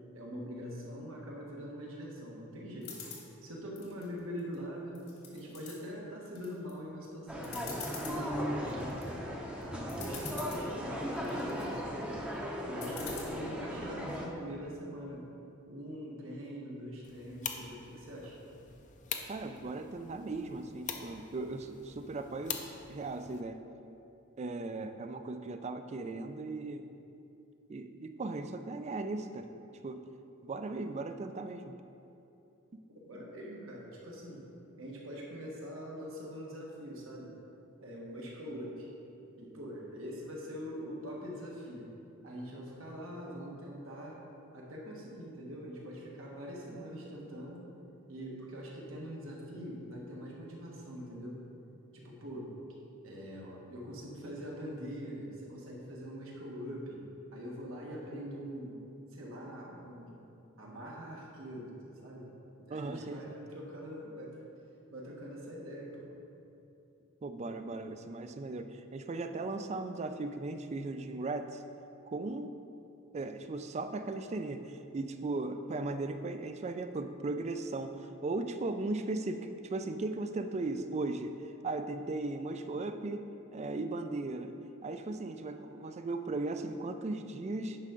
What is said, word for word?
é uma obrigação, acaba virando uma diversão, não tem jeito. Se eu tô com um amigo ali do lado, a gente pode até estar se dando mal em uma situação. Um treino, dois treinos, o que você acha? Cara, bora tentar mesmo, assim, tipo, eu, eu super apoio real, assim, né? É, é uma coisa que eu já tava querendo e, e, e porra, a gente só tem a ganhar nisso, cara. Tipo, bora mesmo, bora tentar mesmo. Bora mesmo, cara. Tipo assim, a gente pode começar lançando um desafio, sabe? É um muscle up. E, pô, esse vai ser o, o top desafio. A gente vai ficar lá, vamos tentar até conseguir, entendeu? A gente pode ficar várias semanas tentando. E porque eu acho que tendo um desafio vai ter mais motivação, entendeu? Tipo, pô, é, ó, eu consigo fazer a bandeira, você consegue fazer um muscle up. Aí eu vou lá e aprendo, um, sei lá, um, a marca, sabe? Aí a Aham, gente sim. vai trocando, vai, vai trocando essa ideia, pô. Pô, bora, bora, vai ser mais ser maneiro. A gente pode até lançar um desafio que nem a gente fez no Team Rats com, é, tipo, só pra calistenia. E, tipo, é a maneira que vai- a gente vai ver a pro- progressão. Ou, tipo, algum específico. Tipo assim, o que que você tentou isso hoje? Ah, eu tentei muscle up, é, e bandeira. Aí, tipo assim, a gente vai conseguir ver o progresso em quantos dias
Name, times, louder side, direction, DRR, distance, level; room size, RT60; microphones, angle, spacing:
voice 1, 0.1-3.0 3.4-9.0 9.6-12.1 12.7-15.3 15.7-18.4 32.9-34.5 34.8-37.3 37.8-38.9 39.4-41.9 42.2-44.2 44.5-47.7 48.1-51.4 51.9-52.5 53.0-57.0 57.3-58.7 59.1-60.2 60.6-61.7 62.0-62.3 62.6-64.4 64.9-66.1, equal, 70° right, -3 dB, 1.5 m, -43 dB
sound 1, 2.8-3.2 3.8-4.5 4.9-5.7 6.3-6.7 7.0-7.1 7.4-8.2 8.7-9.0 9.6-9.7 9.9-10.6 11.2-11.7 12.8-13.2, left 6 dB, 75° left, 1.7 m, -45 dB
sound 2, 7.3-14.3, equal, 5° right, 0.7 m, -37 dB
sound 3, 17.0-23.4, left 7 dB, 35° left, 0.5 m, -44 dB
voice 2, 19.3-22.6 22.9-23.6 24.4-26.9 27.7-29.5 29.8-30.0 30.4-31.8 62.7-63.3 67.2-71.6 72.0-72.5 73.1-81.4 81.6-83.2 83.5-84.5 84.8-87.8, right 2 dB, 30° right, 8 dB, 0.4 m, -37 dB
9.5 x 5.5 x 3.8 m, 2.8 s
head